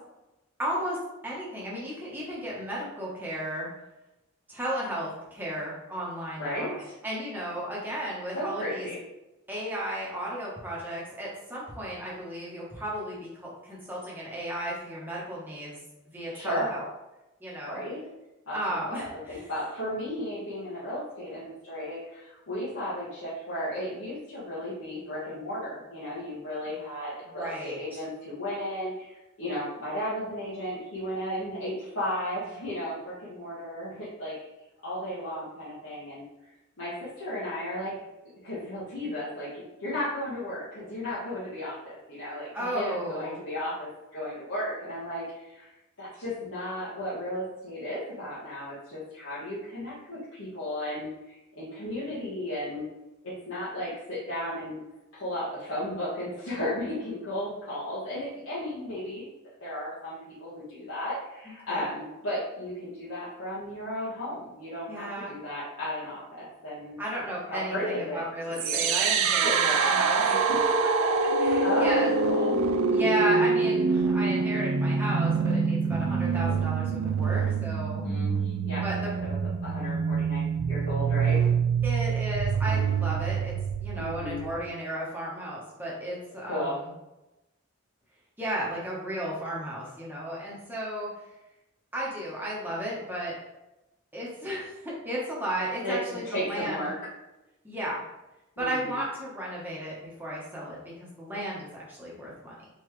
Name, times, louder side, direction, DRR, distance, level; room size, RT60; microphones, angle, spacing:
voice 1, 0.6-1.0 1.2-3.7 4.5-6.7 7.0-8.9 9.5-15.8 16.1-16.8 17.4-17.8 18.5-19.4 27.3-28.0 42.5-43.4 61.7-61.9 64.9-65.3 67.0-70.5 70.8-72.1 72.9-78.0 78.8-79.1 81.8-83.5 83.8-86.9 88.4-91.2 91.9-93.3 94.1-96.8 97.6-98.0 98.6-102.5, equal, 10° right, -5 dB, 1.1 m, -34 dB
voice 2, 6.4-7.0 8.3-9.0 16.3-16.7 17.7-18.0 18.5-18.6 18.8-29.1 29.4-34.4 34.8-36.2 36.8-38.1 38.4-45.7 46.0-52.9 53.2-54.8 55.1-59.3 59.6-67.0 67.5-68.2 68.5-69.1 69.4-70.4 71.6-73.1 78.0-79.4 79.6-81.4 84.0-84.4 86.4-86.8 95.8-96.9 98.6-99.0, left 1 dB, 75° left, -11 dB, 1.5 m, -34 dB
sound 1, 68.6-84.6, right 5 dB, 75° right, 0.5 m, -25 dB
4.0 x 4.0 x 3.2 m, 0.96 s
head